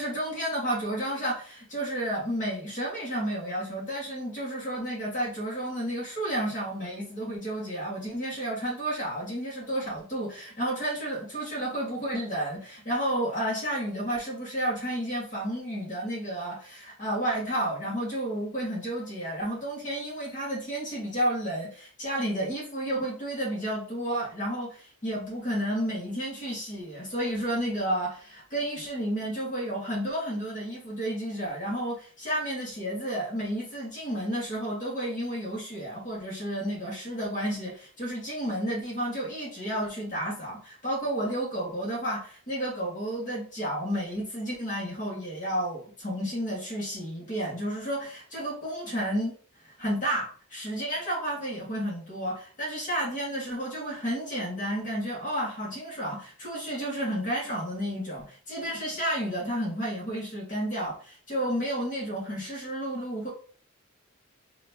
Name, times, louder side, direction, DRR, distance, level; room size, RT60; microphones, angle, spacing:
voice 1, 0.0-49.3 49.6-63.3, right 1 dB, 35° left, -6 dB, 1.8 m, -31 dB
4.1 x 3.1 x 2.8 m, 0.43 s
head